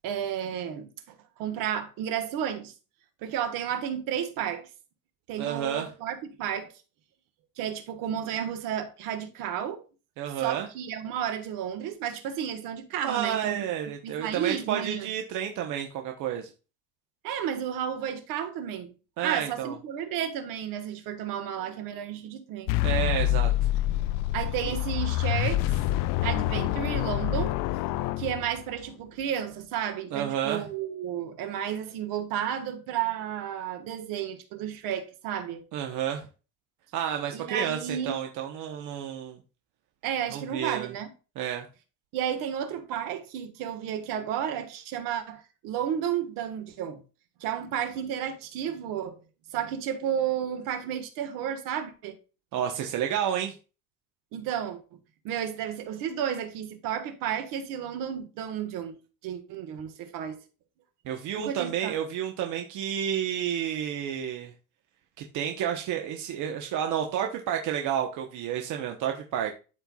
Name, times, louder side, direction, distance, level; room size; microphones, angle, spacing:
voice 1, 0.0-0.9 1.4-2.7 3.2-4.7 5.3-6.7 7.6-9.8 10.4-13.6 14.0-15.1 17.2-18.9 19.2-22.7 24.3-25.6 26.2-27.5 28.2-35.6 37.3-38.1 40.0-41.1 42.1-47.0 47.4-49.2 49.5-52.2 54.3-54.8 55.2-59.0 59.2-60.4 61.3-61.9, right 9 dB, 75° right, 1.5 m, -32 dB
voice 2, 5.4-5.9 10.2-10.7 13.0-16.5 19.2-19.8 22.8-23.5 24.6-24.7 30.1-30.7 35.7-36.3 36.9-39.4 40.3-40.9 41.4-41.7 52.5-53.5 61.0-64.5 65.2-69.5, right 9 dB, 60° right, 1.0 m, -30 dB
sound 1, 22.7-28.9, left 15 dB, 75° left, 0.5 m, -27 dB
12.0 x 4.5 x 2.3 m
cardioid pair, 145°, 34 cm